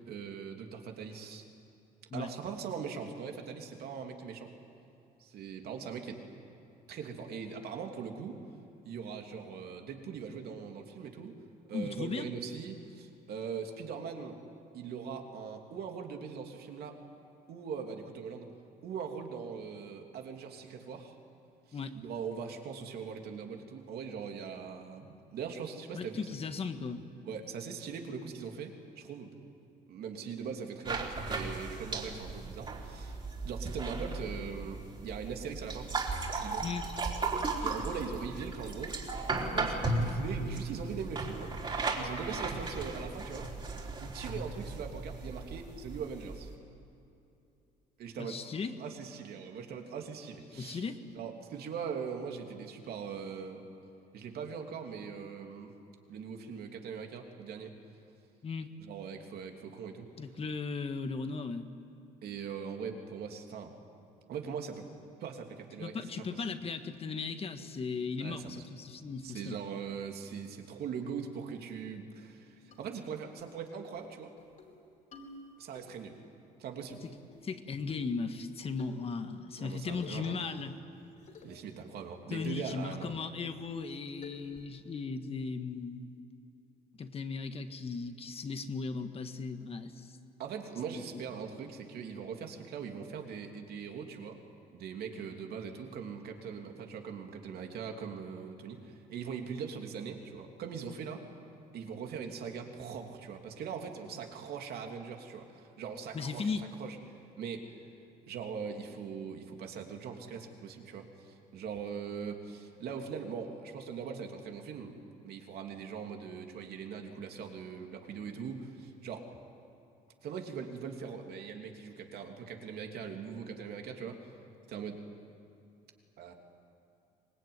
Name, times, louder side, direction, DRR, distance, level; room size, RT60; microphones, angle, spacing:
voice 1, 0.1-1.4 2.1-4.5 5.2-6.2 6.9-8.4 8.8-11.3 11.7-14.4 14.7-17.0 17.5-18.5 18.8-21.1 21.7-26.3 27.2-29.3 29.9-33.2 33.4-35.9 36.4-36.6 37.6-39.0 39.5-41.5 42.0-43.5 44.0-46.5 48.0-48.4 48.8-50.9 51.1-53.6 54.1-55.7 56.1-57.7 58.8-60.1 62.2-63.7 64.3-64.9 65.2-66.4 68.2-68.6 69.2-74.3 75.6-76.1 76.6-77.0 79.6-80.4 81.4-83.3 90.4-94.4 94.7-101.3 101.7-107.0 107.4-107.7 108.3-114.9 115.2-119.3 120.2-124.3 124.7-125.0 126.2-126.3, right 6 dB, 70° right, 3 dB, 3.0 m, -41 dB
voice 2, 11.7-12.3 21.7-22.0 25.9-27.0 36.6-36.8 48.2-48.8 50.5-51.0 58.4-58.7 60.2-61.7 65.8-69.6 77.4-80.7 82.3-86.1 87.0-90.2 106.1-106.7, left 4 dB, 35° left, 8 dB, 1.7 m, -37 dB
sound 1, 30.8-46.5, right 3 dB, 30° right, 4.0 m, -36 dB
sound 2, 72.7-72.8 73.4-73.6 73.9-74.0 74.4-74.7 75.1-75.9 76.9-77.5 77.9-78.2 78.8-79.0 80.0-80.6 80.9-81.6 82.0-82.1 82.4-82.6 83.0-83.1 83.6-83.9 84.2-84.7, left 4 dB, 50° left, 4.3 m, -49 dB
24.5 x 20.5 x 9.6 m, 2.7 s
cardioid pair, 110°, 17 cm